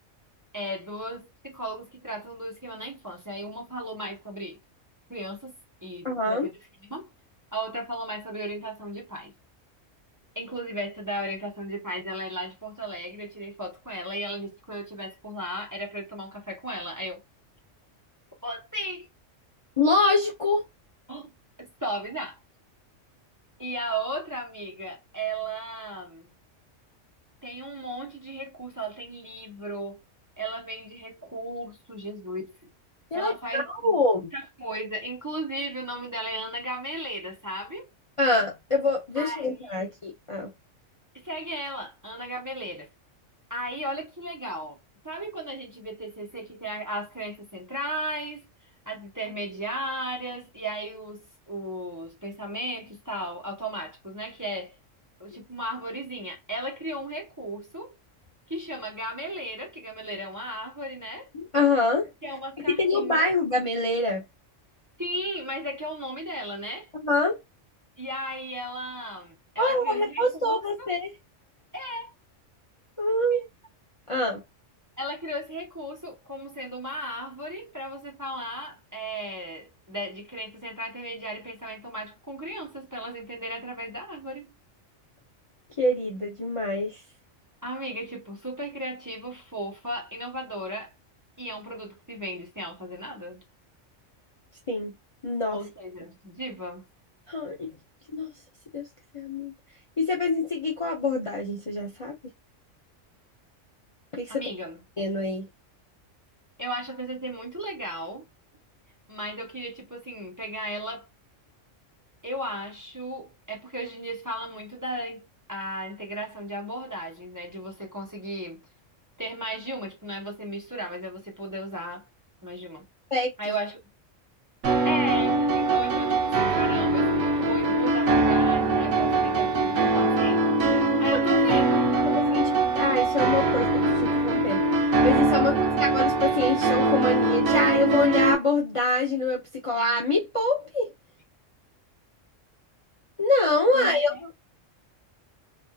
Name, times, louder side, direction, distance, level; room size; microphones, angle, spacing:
voice 1, 0.5-4.6 5.1-5.5 5.8-6.5 6.9-7.1 7.5-9.3 10.3-17.2 18.4-19.1 21.1-21.3 21.8-22.4 23.6-26.3 27.4-30.0 30.4-32.6 33.1-34.0 34.3-37.9 39.2-39.9 41.1-42.9 43.5-44.8 45.0-48.5 48.9-54.7 55.2-57.9 58.5-61.3 62.2-63.3 65.0-66.9 68.0-70.9 71.7-72.1 73.3-73.5 75.0-84.5 87.6-90.9 91.4-93.4 95.5-96.8 104.3-104.8 106.6-108.2 109.1-111.1 112.2-118.6 119.2-122.1 122.4-122.8 123.4-123.8 124.8-130.4 131.0-132.0 135.4-135.7 143.7-144.2, right 1 dB, 15° right, 1.1 m, -35 dB
voice 2, 6.0-6.5 19.8-20.6 33.1-34.3 38.2-40.5 61.3-62.1 62.8-64.2 66.9-67.4 69.6-71.1 73.0-73.4 74.1-74.4 85.8-87.0 94.7-94.9 95.2-95.6 97.3-97.7 98.1-98.3 98.7-98.8 99.1-99.5 100.0-102.1 104.2-104.4 105.0-105.5 123.1-123.5 131.1-131.3 132.3-134.6 135.0-140.9 143.2-144.1, left 2 dB, 30° left, 0.8 m, -25 dB
sound 1, 124.6-138.3, right 2 dB, 75° right, 1.2 m, -22 dB
3.3 x 2.7 x 2.3 m
omnidirectional pair, 1.3 m